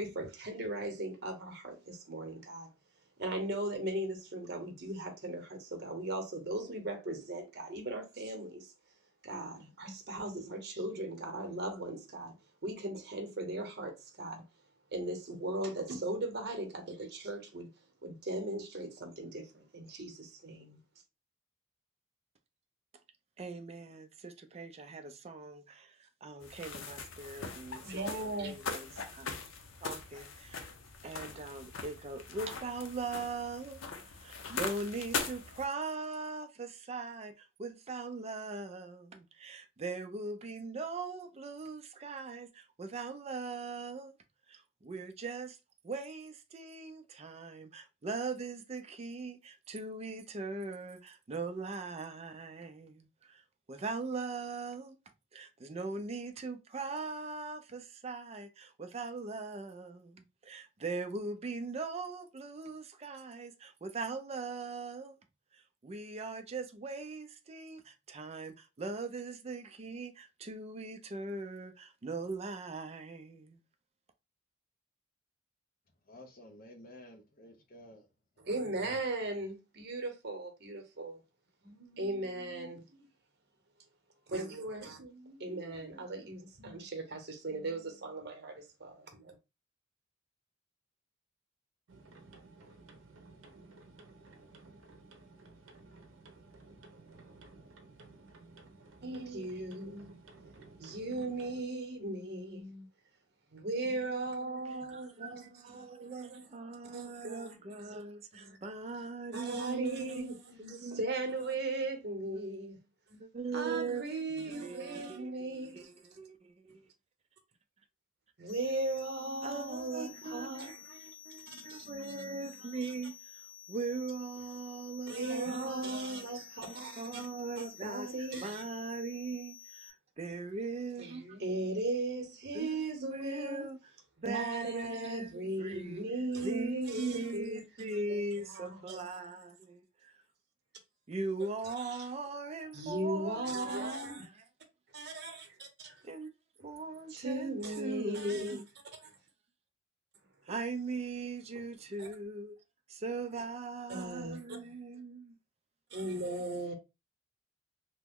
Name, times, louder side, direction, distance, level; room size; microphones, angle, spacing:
voice 1, 0.0-2.7 3.2-8.7 9.2-12.3 12.6-14.4 14.9-17.7 18.0-20.8 27.7-28.6 78.4-81.2 81.6-83.1 84.3-88.5 99.0-100.2 100.8-102.9 103.5-108.0 108.4-108.6 109.3-112.8 113.1-113.2 113.5-115.9 118.4-121.1 121.5-122.4 122.8-122.9 125.1-127.2 127.6-128.6 131.0-133.6 134.2-137.6 138.5-139.0 141.7-142.1 142.7-144.3 144.9-146.0 147.1-148.6 152.0-152.1 153.3-153.4 153.9-154.6 155.9-156.7, right 2 dB, 55° right, 0.9 m, -38 dB
voice 2, 23.4-29.3 29.8-30.7 31.0-44.1 44.5-45.6 45.8-53.4 53.7-55.0 55.3-65.2 65.5-73.6 104.9-109.9 110.7-111.0 112.3-112.4 113.2-115.5 115.7-116.9 119.4-120.7 121.0-123.4 123.7-126.0 126.6-131.2 132.5-132.8 133.0-133.8 134.2-136.0 136.4-140.1 141.1-144.4 146.0-146.3 146.6-148.6 150.5-152.6 152.9-155.4, right 3 dB, 30° right, 0.4 m, -40 dB
sound 1, 26.4-35.7, left 4 dB, 85° left, 0.6 m, -41 dB
voice 3, 76.1-78.1, left 1 dB, 45° left, 0.7 m, -53 dB
Water mill - the inside of a grind stone, 91.9-101.6, right 3 dB, 90° right, 0.6 m, -56 dB
sound 2, 118.5-129.9, left 9 dB, 65° left, 1.5 m, -52 dB
2.9 x 2.1 x 3.5 m
head